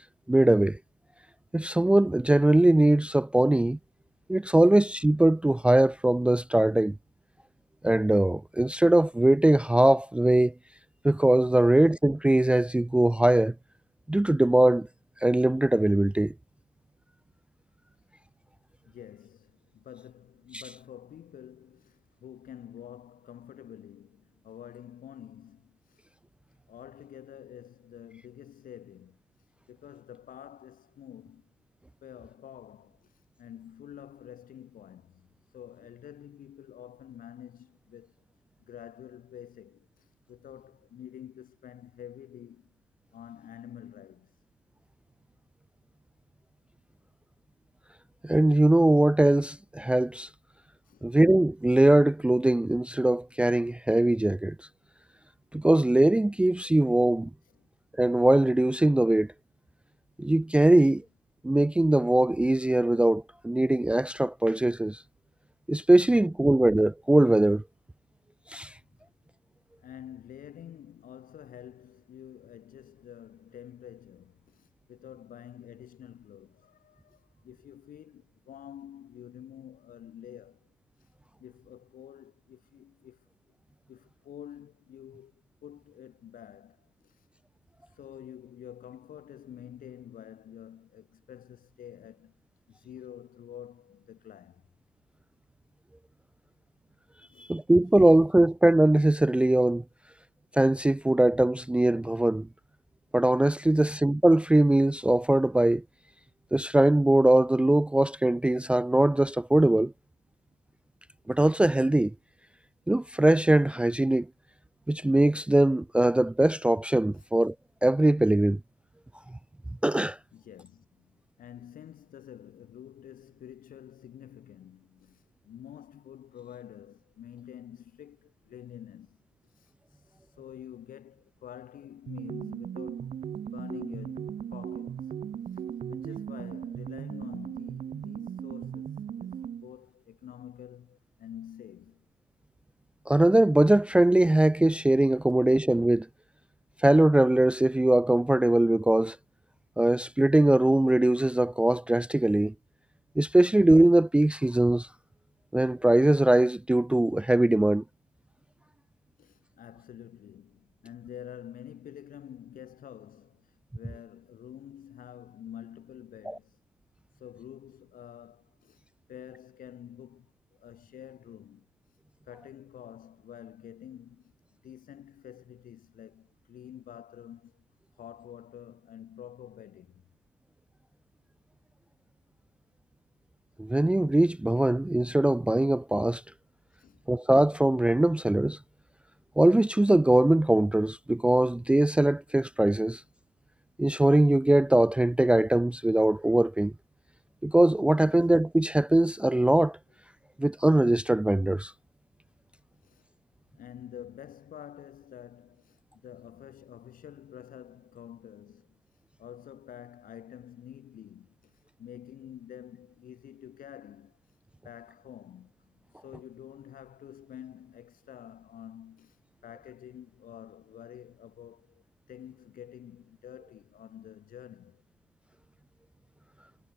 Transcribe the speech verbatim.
made away. If someone genuinely needs a pony, it's always cheaper to hire from the starting and uh, instead of waiting halfway because the rates increase as you go higher due to demand and limited availability. Yes, but the but for people who can walk comfortably, avoiding ponies altogether is the biggest saving because the path is smooth, pa- paved, and full of resting points. So elderly people often manage with gradual pacing without needing to spend heavily on animal rides. And you know what else helps? Wearing layered clothing instead of carrying heavy jackets because layering keeps you warm and while reducing the weight you carry, making the walk easier without needing extra purchases, especially in cold weather. Cold weather. And layering also helps you adjust the temperature without buying additional clothes. If you feel warm, you remove a layer. If a cold, if you if if cold, you put it back. So you your comfort is maintained while your expenses stay at zero throughout the climb. So people also spend unnecessarily on fancy food items near Bhavan, but honestly, the simple free meals offered by the shrine board or the low-cost canteens are not just affordable, but also healthy, you know, fresh and hygienic, which makes them uh, the best option for every pilgrim. Yes. And since the s- route is spiritual significant, most food providers maintain strict cleanliness. So you get quality meals without burning your pockets, which is why relying on the, these sources is both economical and safe. Another budget-friendly hack is sharing accommodation with fellow travelers if you are comfortable because uh, splitting a room reduces the cost drastically, especially during the peak seasons when prices rise due to heavy demand. Absolutely. And there are many pilgrim guest house where rooms have multiple beds. So groups or pairs can book a shared room, cutting cost while getting decent facilities like clean bathrooms, hot water, and proper bedding. When you reach Bhavan, instead of buying a past prasad from random sellers, always choose the government counters because they sell at fixed prices, ensuring you get the authentic items without overpaying. Because what happens that which happens a lot with unregistered vendors. And the best part is that the offic- official prasad counters also pack items neatly, making them easy to carry back home. So you don't have to spend extra on packaging or worry about things getting dirty on the journey.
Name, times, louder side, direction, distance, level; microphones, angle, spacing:
voice 1, 0.3-0.8 1.5-3.8 4.3-6.9 7.8-10.5 11.0-13.5 14.1-14.9 15.2-16.3 48.2-50.3 51.0-54.6 55.5-57.3 58.0-59.3 60.2-61.0 61.4-65.0 65.7-67.6 68.5-68.7 97.5-99.8 100.5-102.5 103.1-105.8 106.5-109.9 111.3-112.1 112.9-114.3 114.9-117.5 117.8-118.6 119.8-120.2 143.1-146.1 146.8-149.2 149.8-152.5 153.2-154.9 155.5-157.8 166.3-166.4 183.6-186.2 187.1-188.6 189.4-193.0 193.8-196.7 197.4-199.8 200.4-201.7, right 1 dB, 5° right, 0.4 m, -21 dB
voice 2, 18.8-26.0 26.7-31.5 32.0-38.1 38.6-42.7 43.1-44.4 50.8-51.1 57.4-57.7 60.8-60.9 69.8-80.7 80.9-81.1 81.4-83.3 83.9-85.3 85.6-87.3 87.8-92.3 92.7-94.6 97.2-97.6 103.7-103.9 117.1-117.3 120.3-135.1 135.4-142.0 159.2-166.6 167.1-174.3 174.6-177.6 177.9-180.0 186.8-187.0 192.9-193.0 198.2-198.3 202.8-203.1 203.5-224.8, left 10 dB, 55° left, 3.2 m, -48 dB
sound 1, 132.1-139.7, right 8 dB, 40° right, 0.8 m, -37 dB
cardioid pair, 110°, 17 cm